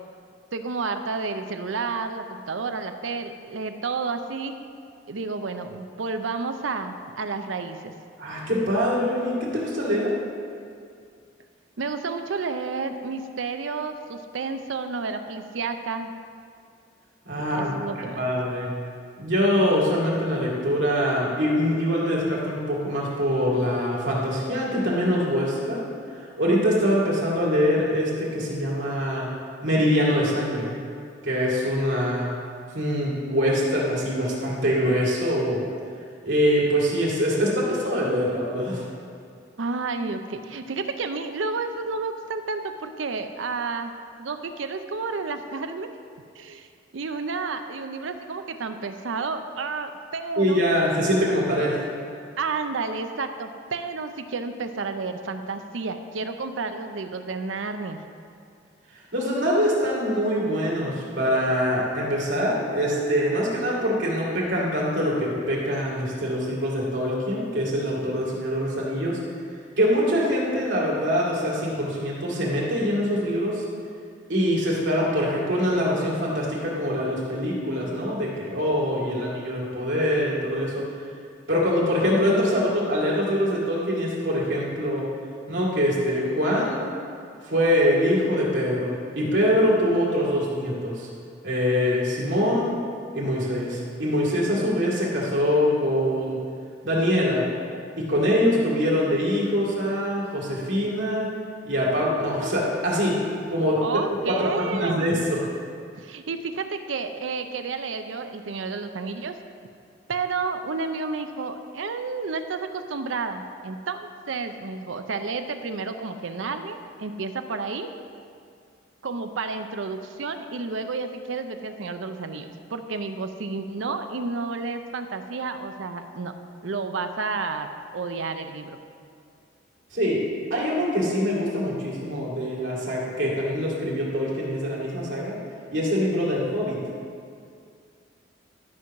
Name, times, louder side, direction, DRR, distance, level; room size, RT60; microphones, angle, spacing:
voice 1, 0.5-4.6 5.1-7.9 11.8-16.1 17.5-18.5 39.6-43.9 44.2-45.9 46.4-46.7 46.9-50.6 52.4-58.0 103.8-105.1 105.9-109.4 110.1-117.9 119.0-126.3 126.6-127.7 127.9-128.8, right 4 dB, 90° right, 8 dB, 0.6 m, -31 dB
voice 2, 8.2-10.1 17.3-17.7 18.2-18.7 19.2-25.9 26.4-29.2 29.6-30.7 31.2-32.3 32.7-35.6 36.2-38.8 50.4-51.8 59.1-69.2 69.8-73.6 74.3-80.8 81.5-85.0 85.5-86.9 87.4-91.1 91.4-92.8 93.1-96.4 96.8-97.4 98.0-101.3 101.6-103.2 103.5-103.8 104.3-105.4 129.9-130.2 130.5-135.3 135.7-136.8, equal, 70° right, -5 dB, 2.4 m, -24 dB
11.5 x 4.7 x 5.9 m, 2.3 s
head